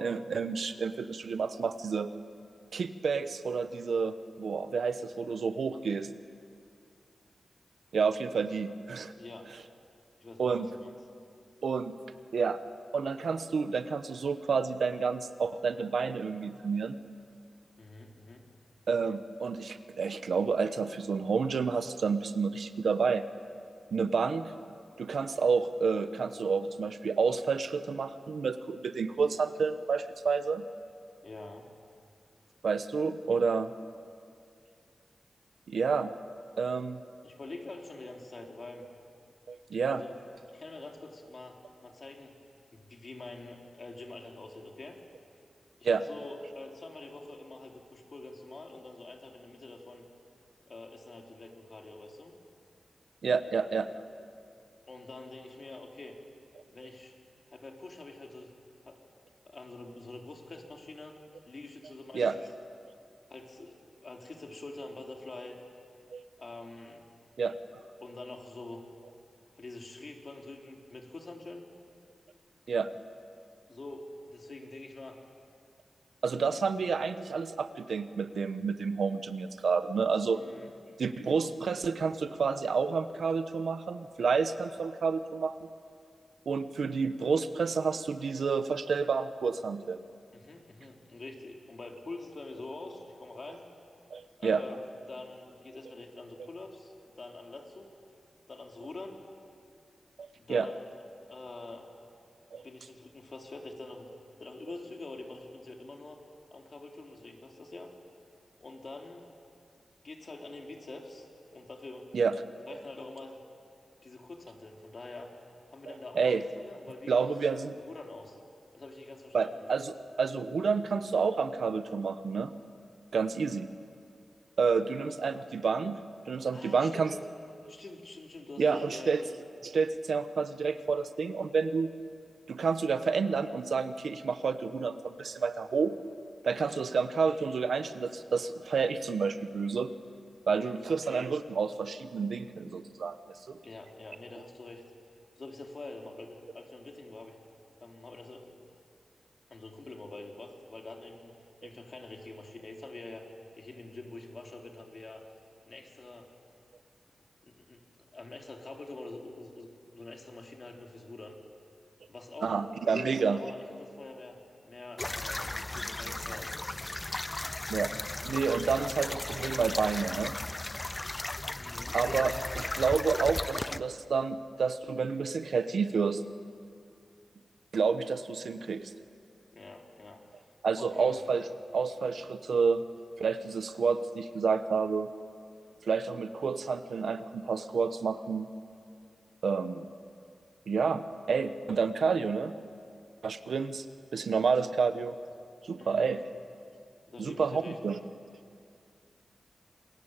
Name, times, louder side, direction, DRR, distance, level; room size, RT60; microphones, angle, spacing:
voice 1, 0.0-2.1 2.7-6.1 7.9-9.1 10.4-10.7 11.6-11.9 12.3-12.6 12.9-17.0 18.9-23.2 23.9-24.5 25.0-30.6 32.6-33.7 35.7-36.1 36.6-37.0 39.5-40.0 45.8-46.0 53.2-53.9 62.1-62.3 66.1-66.2 67.4-67.5 72.7-72.9 76.2-80.4 81.0-85.6 86.5-90.0 94.1-94.6 100.2-100.7 102.5-102.6 112.1-112.3 115.9-116.4 117.1-117.7 119.3-122.5 123.1-123.7 124.6-126.0 126.3-127.1 128.6-129.2 129.6-131.9 132.5-136.0 136.4-139.9 140.5-143.2 143.5-143.6 162.4-163.4 167.7-167.9 168.2-170.4 171.9-176.2 177.7-178.9 180.6-181.4 181.7-182.8 183.2-185.1 185.9-188.5 189.4-189.9 190.7-191.0 191.3-192.5 193.2-193.8 194.1-195.2 195.6-196.2 197.2-198.0, right 5 dB, 80° right, 11 dB, 1.2 m, -29 dB
voice 2, 9.2-9.5 10.2-10.9 17.8-18.5 31.2-31.7 37.2-38.9 39.9-40.1 40.5-42.4 42.7-45.0 45.8-50.0 50.7-52.4 54.9-56.2 56.7-57.1 57.5-58.5 58.8-59.1 59.5-61.2 61.5-62.4 63.3-65.6 66.4-67.0 68.0-68.8 69.6-71.7 73.7-75.2 80.3-80.7 90.3-93.7 94.4-94.8 95.1-98.0 98.5-99.2 100.4-100.9 101.2-101.8 102.5-104.1 104.4-106.2 106.5-107.9 108.6-109.3 110.0-111.3 111.5-112.1 112.7-113.4 114.0-115.3 115.7-117.4 117.7-118.4 118.7-119.5 126.5-127.1 127.7-129.2 136.6-136.9 140.5-140.7 143.6-144.8 145.4-147.4 147.8-148.6 149.5-151.3 151.6-153.2 153.6-155.2 155.7-156.3 157.4-157.9 158.1-159.7 159.9-161.4 162.1-164.4 164.6-166.5 171.6-172.0 179.5-180.5 180.8-181.1 195.8-196.1 197.1-197.8, left 2 dB, 50° left, 2 dB, 3.7 m, -46 dB
sound 1, 165.0-173.8, left 2 dB, 25° left, 0.7 m, -36 dB
27.5 x 21.0 x 9.1 m, 2.3 s
wide cardioid pair, 80°, 0 cm